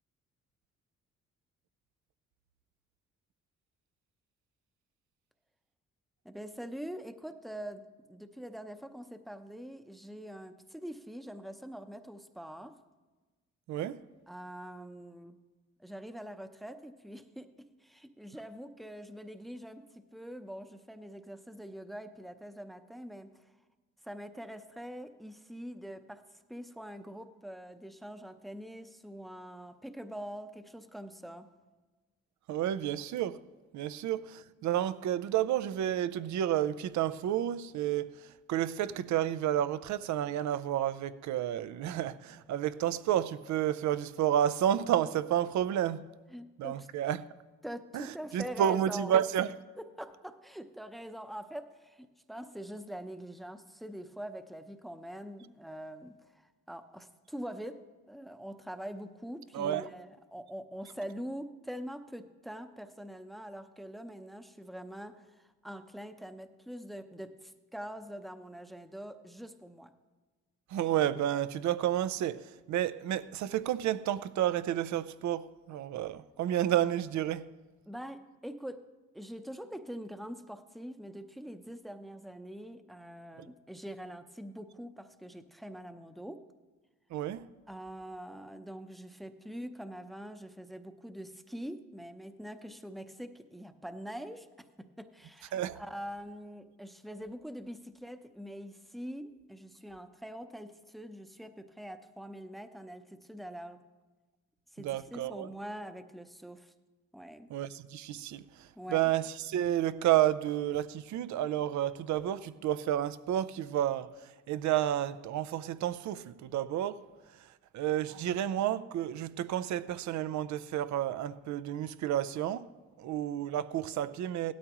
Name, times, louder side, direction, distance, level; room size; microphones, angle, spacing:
voice 1, 6.2-7.8 8.1-12.7 14.3-15.4 15.8-23.4 24.0-26.2 26.5-31.5 46.3-46.9 47.6-49.1 49.8-57.8 58.1-69.9 77.9-78.8 79.1-86.4 87.7-103.8 104.7-106.7 107.1-107.5 108.7-109.1, equal, ahead, 0.7 m, -44 dB
voice 2, 13.7-14.0 32.5-33.4 33.7-38.2 38.5-46.0 46.6-47.2 47.9-48.0 48.3-49.5 59.5-59.8 70.7-77.5 87.1-87.5 95.5-95.8 104.8-105.5 107.5-114.1 114.5-117.0 117.7-122.7 123.0-124.5, right 11 dB, 70° right, 0.6 m, -31 dB
17.0 x 12.5 x 3.0 m
cardioid pair, 90°, 30 cm